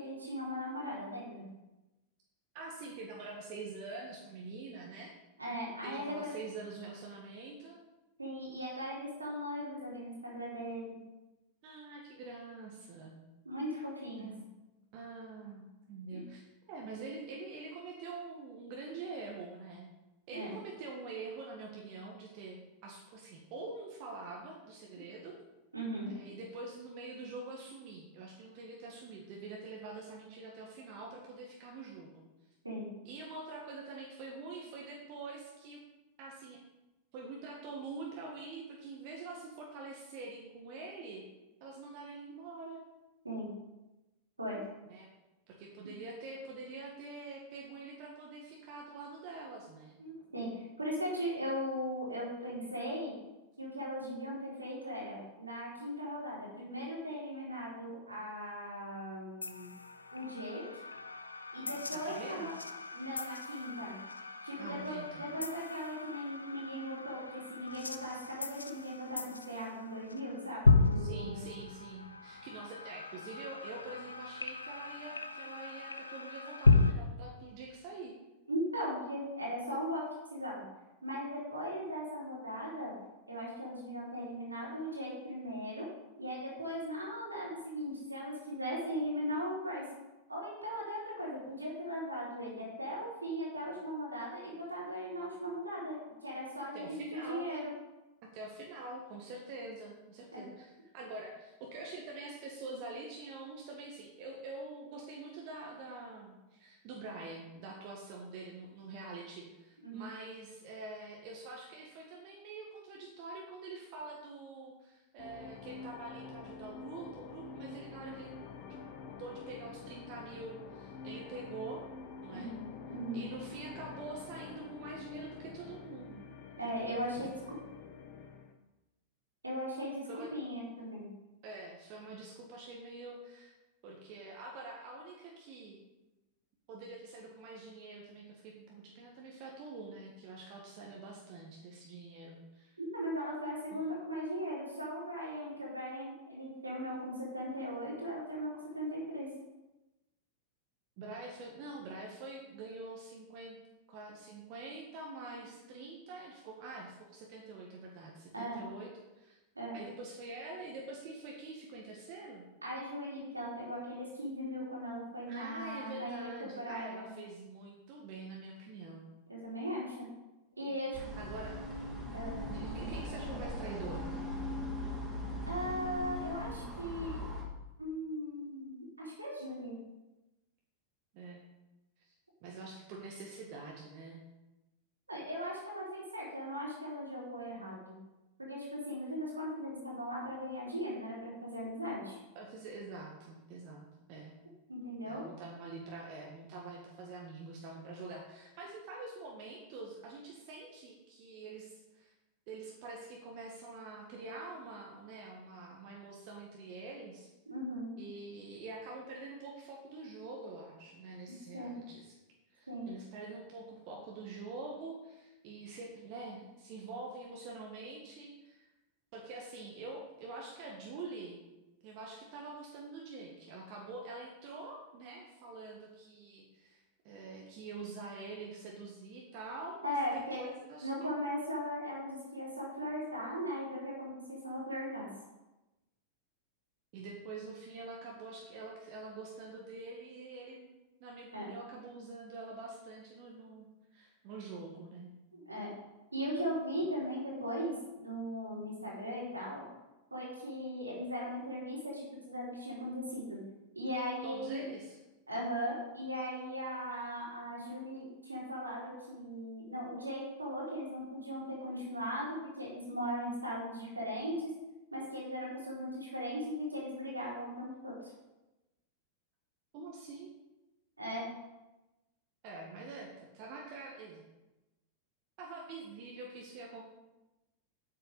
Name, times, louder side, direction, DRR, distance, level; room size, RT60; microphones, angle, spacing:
voice 1, 0.0-1.4 5.4-6.3 8.2-11.0 13.4-14.3 16.1-16.2 20.3-20.5 25.7-26.1 32.6-32.9 43.2-43.5 44.4-44.6 50.0-53.1 53.6-59.7 60.1-60.6 61.5-62.5 62.9-63.9 64.4-71.5 78.5-80.0 80.3-80.6 81.0-82.9 83.3-85.9 86.2-89.8 90.3-97.7 100.3-100.4 109.8-110.1 122.3-123.2 126.6-127.6 129.4-131.0 142.8-149.3 158.3-158.6 159.6-159.8 162.6-167.1 169.3-170.1 170.6-171.0 172.1-172.3 175.5-177.3 177.8-179.8 185.1-188.0 188.4-192.2 194.7-195.2 207.5-207.9 211.5-211.8 212.7-212.9 229.8-230.4 230.8-235.1 241.3-241.5 245.3-245.7 246.1-249.6 250.1-253.4 253.8-254.6 255.3-264.4 264.9-268.1 271.0-271.3, equal, 80° right, -4 dB, 4.0 m, -38 dB
voice 2, 2.5-5.1 5.8-7.8 11.6-13.2 14.2-14.4 14.9-19.9 20.3-25.3 26.1-32.1 33.0-35.8 36.2-36.6 37.1-41.2 41.6-42.8 44.9-45.1 45.5-49.9 62.0-62.5 64.6-65.2 70.9-78.1 96.7-97.5 98.3-100.7 100.9-118.3 119.2-121.8 122.2-122.5 123.1-126.2 127.1-127.2 130.1-130.3 131.4-133.5 133.8-135.8 136.7-142.7 143.7-143.8 151.0-153.6 153.9-158.9 159.1-159.4 159.7-162.4 165.3-169.1 170.7-171.6 172.3-174.0 181.1-181.4 182.0-182.1 182.4-184.2 192.3-194.3 195.0-202.1 202.5-207.3 208.0-212.2 212.5-218.7 219.1-221.4 221.8-231.1 236.9-240.7 241.0-245.1 254.2-255.0 269.7-270.3 272.4-274.2 275.4-276.8, right 3 dB, 45° right, -1 dB, 1.8 m, -46 dB
sound 1, 59.4-76.9, left 4 dB, 80° left, 0.6 m, -34 dB
sound 2, 115.2-128.5, left 5 dB, 45° left, 1.3 m, -48 dB
sound 3, 170.9-177.4, left 1 dB, 15° right, 3.1 m, -39 dB
8.8 x 8.4 x 5.3 m, 1.0 s
figure-of-eight pair, 90°, 0 cm